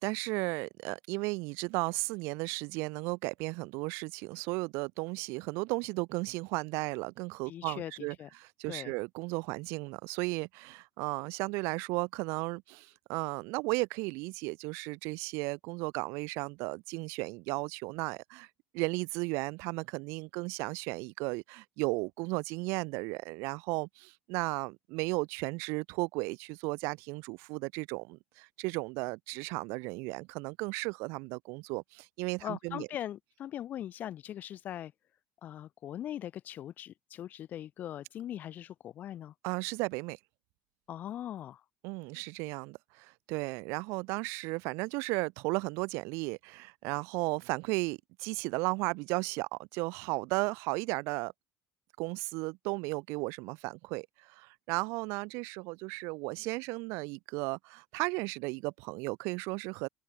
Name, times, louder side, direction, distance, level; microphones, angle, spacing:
voice 1, 0.0-18.5 18.7-32.9 39.4-40.2 41.8-51.3 52.0-59.9, right 27 dB, 75° right, 4.0 m, -35 dB
voice 2, 7.5-8.3 8.7-8.9 32.4-34.9 35.4-39.3 40.9-41.6, left 11 dB, 40° left, 2.9 m, -40 dB
cardioid pair, 160°, 4 cm